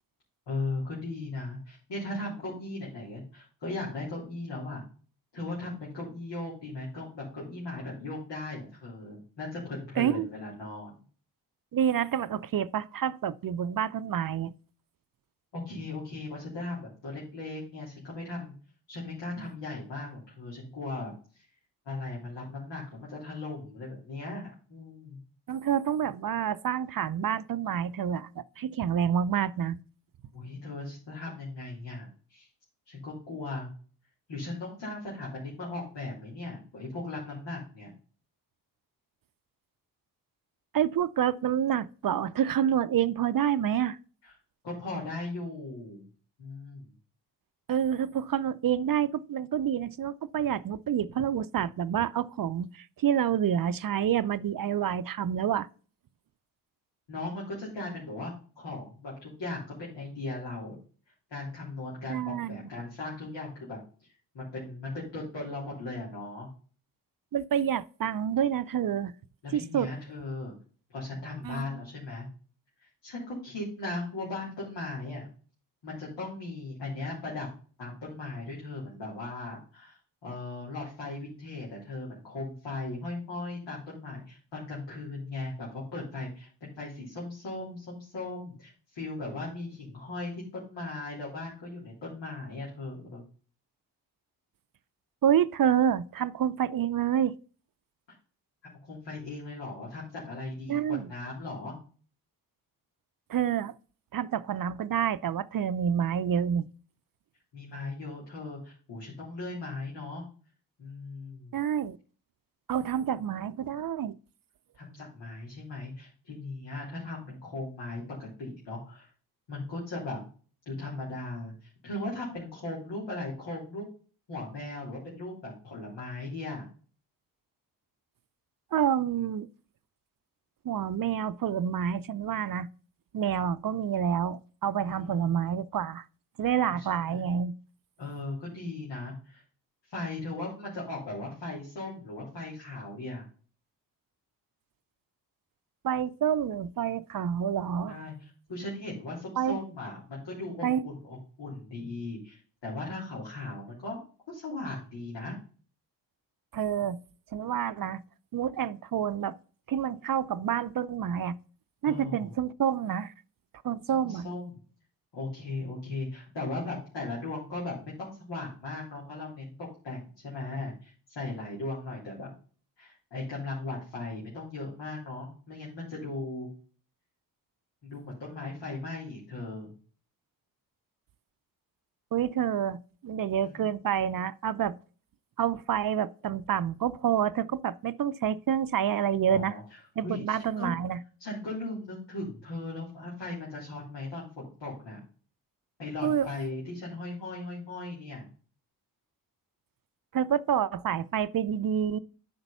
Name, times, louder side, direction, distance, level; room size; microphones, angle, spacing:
voice 1, 0.5-4.8 5.3-11.0 15.5-18.5 18.9-21.5 21.9-25.2 30.3-32.5 32.9-33.7 34.3-37.9 44.2-44.3 44.6-46.1 46.4-46.9 57.1-60.8 61.3-66.5 69.4-70.5 70.9-72.3 72.8-75.3 75.8-77.5 77.8-93.2 98.6-101.7 107.5-110.2 110.8-111.5 114.8-119.1 119.5-120.2 120.7-123.8 124.3-126.7 134.8-135.3 136.7-137.3 138.0-139.4 139.9-143.2 147.9-154.0 154.3-155.4 161.8-162.3 164.0-164.6 165.1-172.3 172.8-176.5 177.8-179.7 183.4-183.7 189.3-189.6 190.0-190.7 191.2-195.0 195.8-198.3, left 2 dB, 75° left, 3.5 m, -38 dB
voice 2, 10.0-10.3 11.7-14.5 19.4-19.5 25.5-28.3 28.6-29.8 40.7-44.0 47.7-55.7 62.1-62.6 67.3-69.1 69.5-69.9 71.4-71.6 95.2-97.3 100.7-101.1 103.3-103.7 104.1-106.7 111.5-112.0 112.7-114.1 128.7-129.5 130.6-132.7 133.1-136.0 136.4-137.6 145.8-147.9 149.4-149.6 150.6-150.9 156.5-157.0 157.3-158.0 158.3-159.4 159.7-161.4 161.8-163.1 163.6-164.3 182.1-184.8 185.4-189.6 190.0-191.0 196.0-196.3 200.1-202.0, right 9 dB, 50° right, 0.6 m, -28 dB
7.9 x 5.2 x 5.5 m
supercardioid pair, 45°, 43 cm